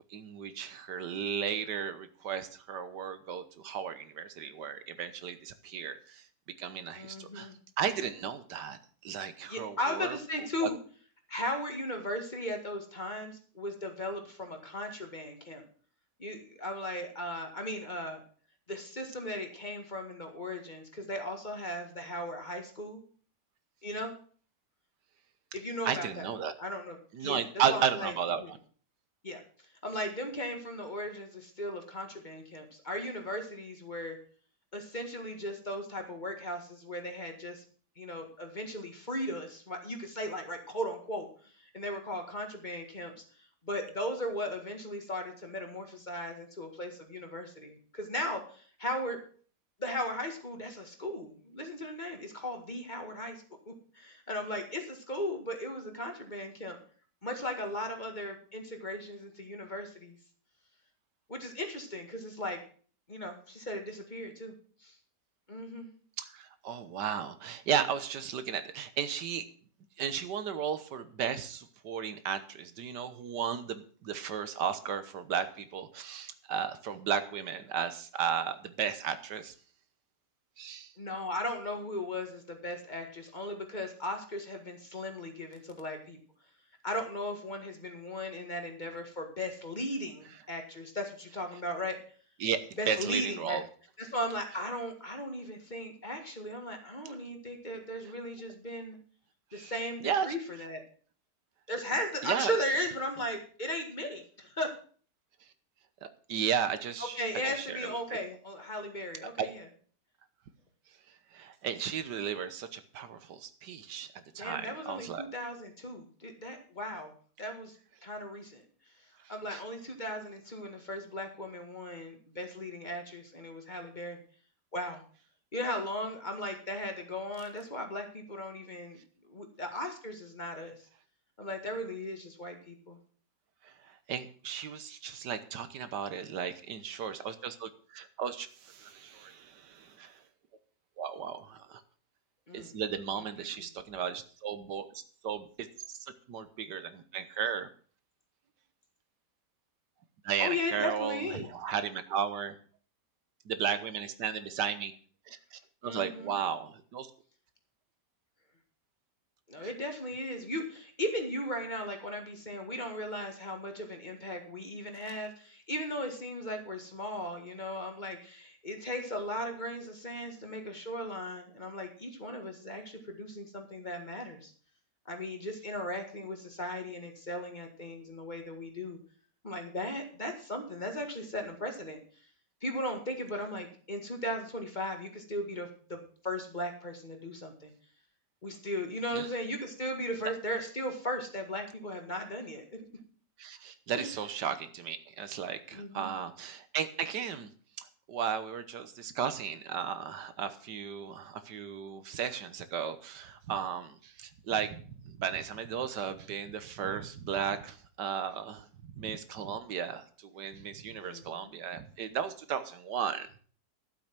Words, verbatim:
in which her later request her work go to Howard University, where eventually disappeared, becoming a history. Mhm. I didn't know that. Like Yeah, her I was about to work say was too, Howard University at those times was developed from a contraband camp. You, I'm like, uh, I mean, uh, the system that it came from in the origins, because they also have the Howard High School. You know, if you know I about didn't that know one, that. I don't know. No, Yeah, I, that's I, why I I'm don't know like, about that one. yeah, I'm like, them came from the origins and still of contraband camps. Our universities were essentially just those type of workhouses where they had just, you know, eventually freed us. right? You could say like, right, quote unquote, and they were called contraband camps. But those are what eventually started to metamorphosize into a place of university. Because now Howard, the Howard High School, that's a school. Listen to the name. It's called the Howard High School. And I'm like, it's a school, but it was a contraband camp, much like a lot of other integrations into universities, which is interesting because it's like, you know, she said it disappeared too. Hmm. Oh wow. Yeah, I was just looking at it. And she and she won the role for best supporting actress. Do you know who won the the first Oscar for black people uh for black women as uh the best actress? No, I don't know who it was as the best actress, only because Oscars have been slimly given to black people. I don't know if one has been won in that endeavor for best leading actress. That's what you're talking about, right? Yeah, Best best leading leading role. actress. That's why I'm like, I don't, I don't even think. Actually, I'm like, I don't even think that there's really just been the same Yeah, decree for that. There's has, to, I'm yeah, sure there is, but I'm like, it ain't many. yeah, I just Okay, I it just has to shared be it with you. okay. Oh, Halle Berry. I, Okay, yeah. and she delivered such a powerful speech at the Damn, that time. was I only was like, two thousand two. Did that? Wow, that was kind of recent. I'm like only two thousand two, and the first black woman won Best Leading Actress, and it was Halle Berry. Wow, you know how long I'm like that had to go on. That's why black people don't even. w- The Oscars is not us. I'm like that really is just white people. and she was just like talking about it like in shorts. I was just look, I was just looking at the shorts. Wow, wow. It's Mm, like the mm, moment that mm. she's talking about is so bo- so it's such more bigger than, than her. Oh Diana yeah, it Carroll, definitely is. Hattie McCower, the black women standing beside me. I was like, Hmm. wow, those. No, it definitely is. You, even you right now, like when I be saying we don't realize how much of an impact we even have, even though it seems like we're small, you know, I'm like, it takes a lot of grains of sand to make a shoreline. And I'm like, each one of us is actually producing something that matters. I mean, just interacting with society and excelling at things in the way that we do. I'm like, that that's something. That's actually setting a precedent. People don't think it, but I'm like, in two thousand twenty-five, you could still be the the first black person to do something. We still, you know what I'm saying? You could still be the That, first. There are still firsts that black people have not done yet. that is so shocking to me. It's like, Hmm. uh, and again, while we were just discussing uh, a few a few sessions ago, um, like Vanessa Mendoza being the first black uh, Miss Colombia to win Miss Universe Hmm. Colombia. It, that was two thousand one.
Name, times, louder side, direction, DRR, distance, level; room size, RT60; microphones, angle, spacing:
voice 1, 0.1-6.2 6.6-10.2 10.6-10.7 25.8-26.5 27.1-28.6 66.2-69.5 70.0-79.5 80.6-80.9 92.4-93.6 99.5-99.7 100.0-100.3 102.2-102.5 106.3-108.2 109.4-109.5 111.3-115.2 119.2-119.6 133.6-140.2 141.0-141.8 142.5-147.7 150.2-152.6 153.4-154.9 155.3-157.1 159.6-159.7 189.1-189.3 193.4-197.5 197.8-208.7 208.9-213.4, right 8 dB, 90° right, 11 dB, 1.7 m, -35 dB
voice 2, 7.0-7.6 9.5-10.8 11.3-15.6 16.2-18.2 18.7-23.0 23.8-24.1 25.5-26.2 26.6-28.1 28.4-28.5 29.2-29.4 29.8-34.2 34.7-37.6 38.0-41.3 41.7-43.2 43.6-49.2 49.8-56.8 57.2-60.2 61.3-62.6 63.1-64.5 64.8-65.0 65.5-65.9 81.0-86.2 86.8-92.0 92.8-93.6 94.0-99.0 99.5-100.8 101.7-104.7 107.2-109.6 114.4-117.1 117.4-117.8 118.0-118.6 119.3-124.2 124.7-125.0 125.5-129.0 129.3-130.7 131.4-133.0 142.5-142.7 150.4-151.5 155.8-156.4 159.5-174.5 175.1-179.0 179.4-182.0 182.6-187.7 188.4-192.9 193.9-194.1 195.7-196.1 211.0-211.5, left 1 dB, 25° left, 4 dB, 2.0 m, -37 dB
12.0 x 7.9 x 6.0 m, 0.43 s
omnidirectional pair, 1.8 m